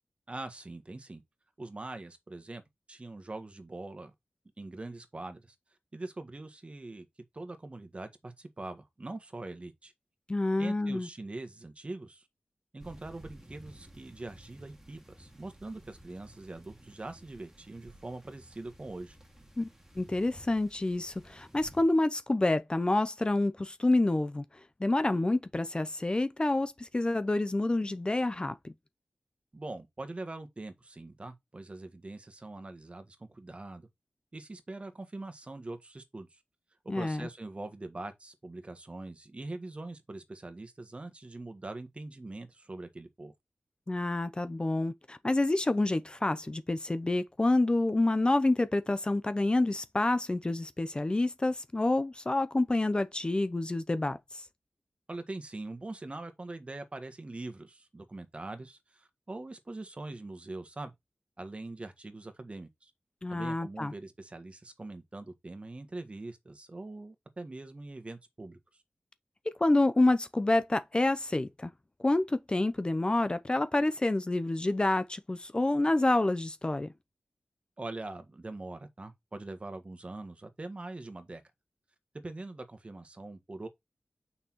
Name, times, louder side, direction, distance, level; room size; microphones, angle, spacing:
voice 1, 0.3-1.2 1.6-2.6 2.9-4.1 4.6-5.5 5.9-7.0 7.3-9.9 10.6-12.3 12.7-19.2 29.5-33.9 34.3-36.4 36.8-43.3 55.1-60.9 61.4-62.9 63.3-68.6 77.8-81.4 82.1-83.7, right 2 dB, 35° right, 1.5 m, -43 dB
voice 2, 10.3-11.1 19.6-19.7 20.0-24.4 24.8-28.7 36.9-37.3 43.9-54.5 63.2-63.9 69.5-71.7 72.0-76.9, left 2 dB, 30° left, 0.6 m, -28 dB
sound 1, 12.8-21.8, right 1 dB, 10° right, 2.2 m, -54 dB
6.6 x 5.7 x 3.0 m
cardioid pair, 60°, 3 cm